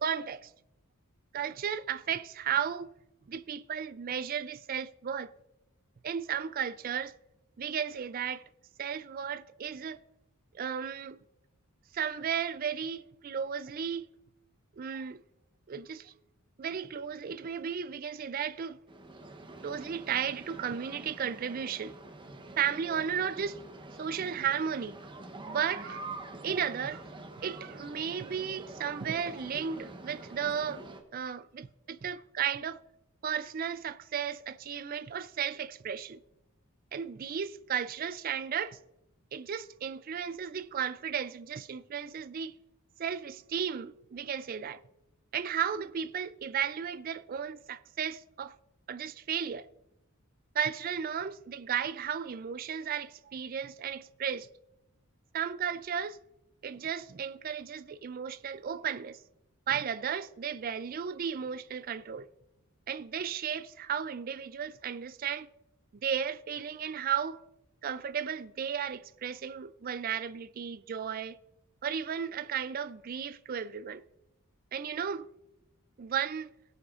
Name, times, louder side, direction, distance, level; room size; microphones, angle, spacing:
voice 1, 0.0-0.5 1.3-2.9 3.3-5.3 6.0-7.1 7.6-8.4 8.8-10.0 10.5-11.2 11.9-14.1 14.8-15.2 15.7-16.1 16.6-18.8 19.6-22.0 22.6-23.6 24.0-25.0 25.5-26.0 26.4-27.1 27.4-32.8 33.2-36.2 36.9-38.8 39.3-42.5 43.0-44.8 45.3-48.6 48.9-49.7 50.5-54.5 55.3-56.2 56.6-59.2 59.7-62.3 62.9-65.5 66.0-67.4 67.8-71.4 71.8-74.0 74.7-75.3 76.0-76.5, right 8 dB, 40° right, 0.3 m, -34 dB
sound 1, 18.9-31.0, right 2 dB, 20° right, 0.8 m, -46 dB
17.5 x 8.8 x 2.5 m
head